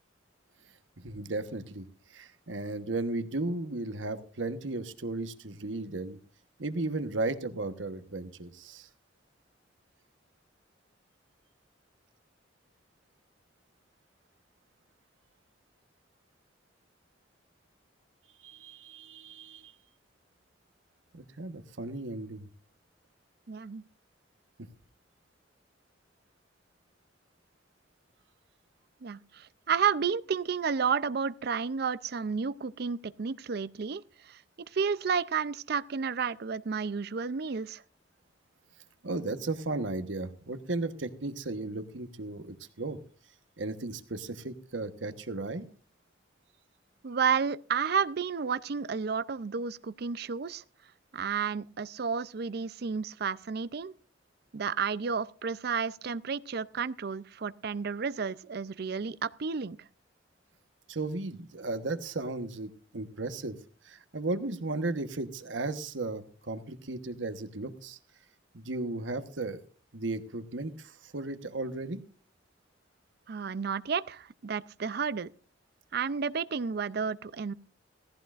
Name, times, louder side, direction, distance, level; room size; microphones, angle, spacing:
voice 1, 1.0-6.2 6.6-8.9 18.4-19.7 21.1-22.5 39.0-43.0 43.6-45.6 60.9-63.6 63.8-68.0 68.5-69.6 69.9-72.0, right 2 dB, 85° right, 1.2 m, -35 dB
voice 2, 23.5-23.8 29.0-37.8 47.0-50.6 51.1-53.9 54.5-59.8 73.3-75.3 75.9-77.5, right 6 dB, 55° right, 0.5 m, -31 dB
17.5 x 15.0 x 2.5 m
head